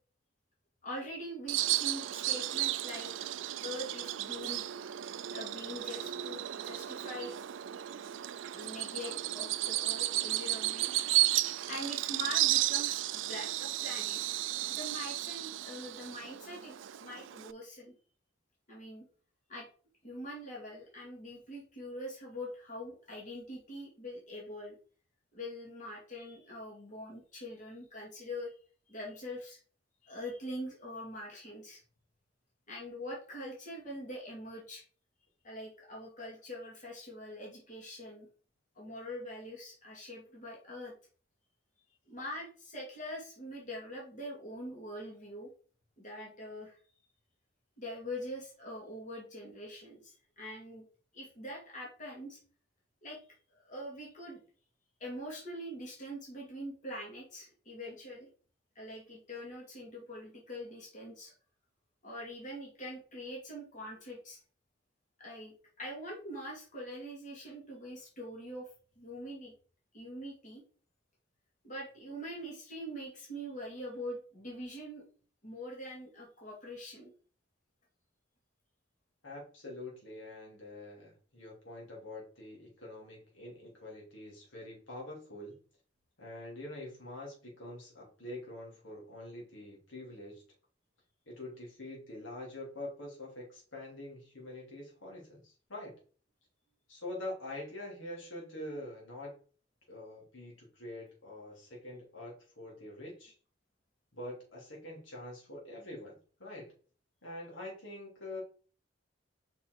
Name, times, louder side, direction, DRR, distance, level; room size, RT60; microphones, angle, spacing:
voice 1, 0.8-3.1 3.6-4.7 5.3-7.3 8.5-10.9 11.7-14.2 14.7-17.9 18.7-19.0 19.5-19.7 20.0-24.8 25.3-28.5 28.9-29.6 30.0-31.8 32.7-34.8 35.4-38.3 38.7-40.9 42.1-45.5 46.0-46.8 47.8-50.8 51.1-52.4 53.0-54.4 55.0-58.3 58.8-61.3 62.0-64.4 65.2-68.7 69.0-69.5 69.9-70.6 71.6-75.1 75.4-77.1, equal, 40° left, -3 dB, 2.5 m, -43 dB
Bird vocalization bird call bird song, 1.5-17.5, right 15 dB, 75° right, 0.4 m, -33 dB
voice 2, 79.2-85.6 86.2-90.4 91.3-95.9 96.9-99.3 99.9-103.3 104.1-106.7 107.2-108.4, left 1 dB, 85° left, -2 dB, 3.2 m, -45 dB
5.5 x 4.6 x 4.7 m, 0.40 s
head